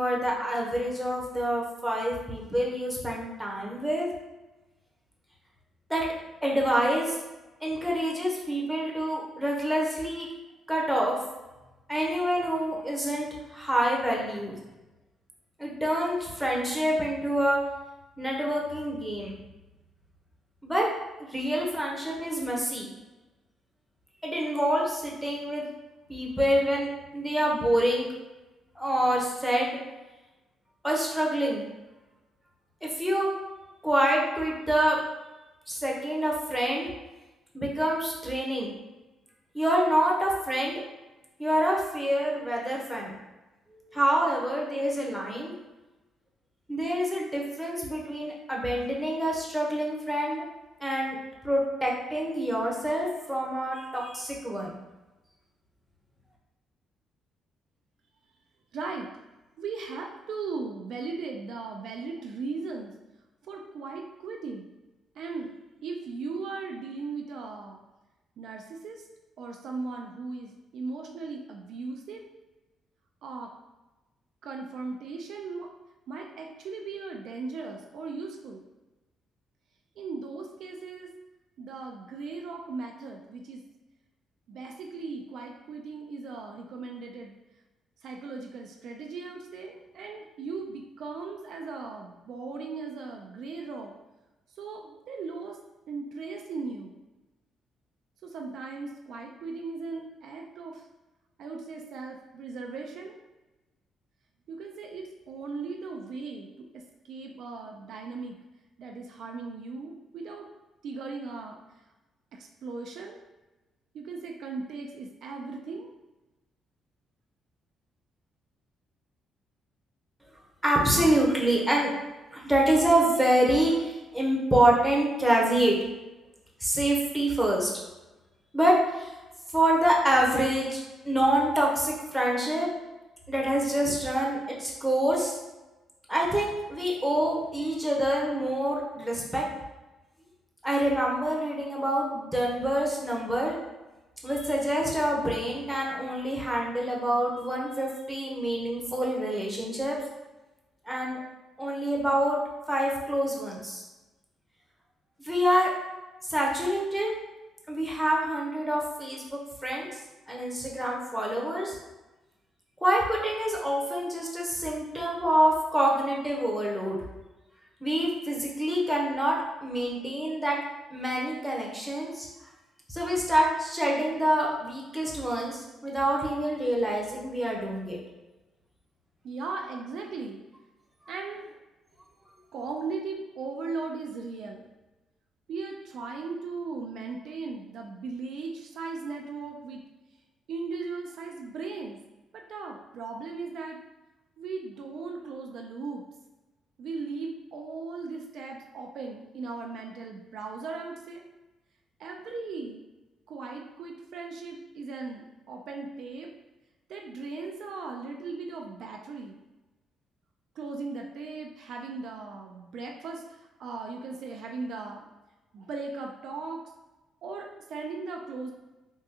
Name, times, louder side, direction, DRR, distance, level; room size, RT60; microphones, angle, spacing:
voice 1, 0.0-4.1 5.9-6.1 6.4-7.2 7.6-10.3 10.7-11.2 11.9-14.6 15.6-17.6 18.2-19.4 20.6-20.9 21.3-22.9 24.2-25.7 26.1-28.1 28.7-29.8 30.8-31.6 32.8-33.3 33.8-35.0 35.7-36.9 37.5-38.7 39.5-40.8 41.4-43.2 43.9-45.5 46.7-50.4 50.8-51.2 51.4-54.8 120.6-121.9 122.3-125.8 126.6-127.7 128.5-129.1 129.5-130.8 131.0-132.7 133.3-135.4 136.1-139.5 140.6-143.6 144.2-150.0 150.8-151.2 151.6-152.4 152.7-153.8 155.2-155.7 156.2-157.1 157.7-160.0 160.3-161.8 162.8-167.0 167.8-170.6 170.9-172.3 172.9-178.0, right 1 dB, 5° right, -3 dB, 0.8 m, -26 dB
voice 2, 58.7-59.1 59.6-62.9 63.4-64.7 65.2-65.6 65.8-67.8 68.4-69.0 69.4-72.2 73.2-73.5 74.4-75.7 76.1-78.6 80.0-81.1 81.6-83.6 84.5-87.3 88.0-93.9 94.6-95.6 95.9-97.0 98.2-100.8 101.4-103.2 104.5-108.4 108.8-110.5 110.8-111.6 112.3-113.2 113.9-115.9 179.2-180.4 181.1-181.6 182.5-184.6 185.5-189.8 190.5-192.0 192.3-193.8 194.4-196.0 196.8-201.2 202.0-202.8 203.3-206.3 206.9-209.4 210.6-215.1 215.5-216.6 217.2-218.5, right 4 dB, 70° right, 2 dB, 0.3 m, -38 dB
3.6 x 2.2 x 2.8 m, 1.1 s
cardioid pair, 90°, 0 cm